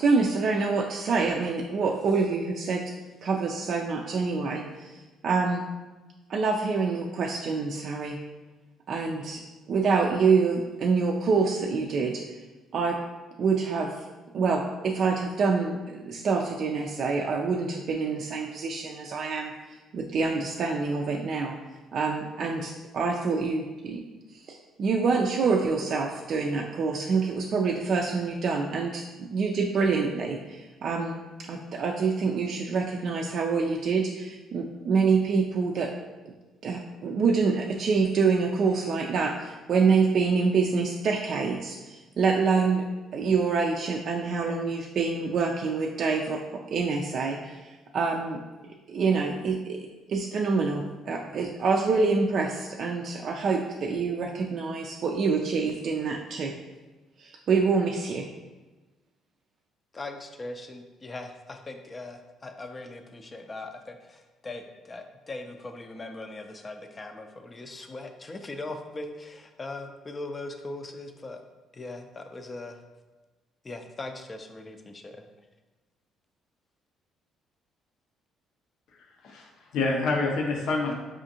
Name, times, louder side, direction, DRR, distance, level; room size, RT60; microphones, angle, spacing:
voice 1, 0.0-2.8 3.2-5.6 6.3-8.2 8.9-9.4 9.7-12.2 12.7-13.0 13.4-13.9 14.3-19.5 19.9-21.5 21.9-24.0 24.3-31.1 31.4-35.9 36.6-42.8 43.1-46.4 46.7-48.4 48.9-56.5 57.2-58.2, right 4 dB, 60° right, 0 dB, 0.3 m, -26 dB
voice 2, 59.9-71.4 71.7-72.8 73.6-75.3, left 2 dB, 30° left, 5 dB, 0.5 m, -40 dB
voice 3, 79.2-80.9, left 3 dB, 70° left, 1 dB, 0.7 m, -27 dB
4.8 x 2.5 x 2.7 m, 1.2 s
supercardioid pair, 60°, 0 cm